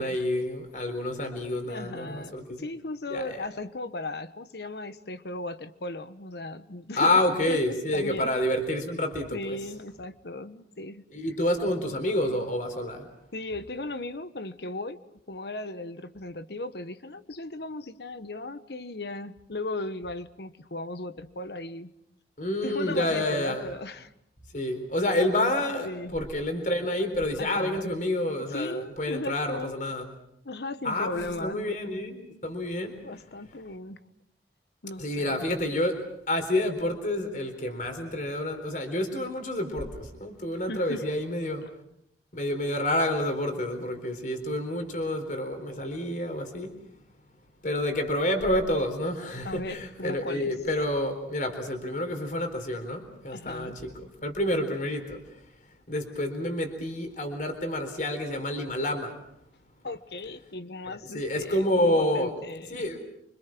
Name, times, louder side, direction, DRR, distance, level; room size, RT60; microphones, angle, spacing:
voice 1, 0.0-2.7 3.1-3.4 7.0-9.6 11.1-13.1 22.4-23.7 24.5-30.0 30.8-33.0 35.0-41.6 42.3-46.8 47.6-55.2 55.9-59.2 60.9-62.3 62.7-63.0, left 1 dB, 45° left, 6 dB, 4.0 m, -29 dB
voice 2, 1.4-8.3 9.3-11.0 13.3-15.0 15.3-21.9 22.6-24.1 25.8-26.2 27.4-27.9 28.5-29.8 30.4-31.7 33.0-34.0 34.8-35.5 40.7-41.1 41.6-41.7 49.4-50.5 53.3-53.8 59.8-62.8, left 2 dB, 65° left, 12 dB, 1.2 m, -37 dB
29.0 x 25.5 x 6.0 m, 0.74 s
head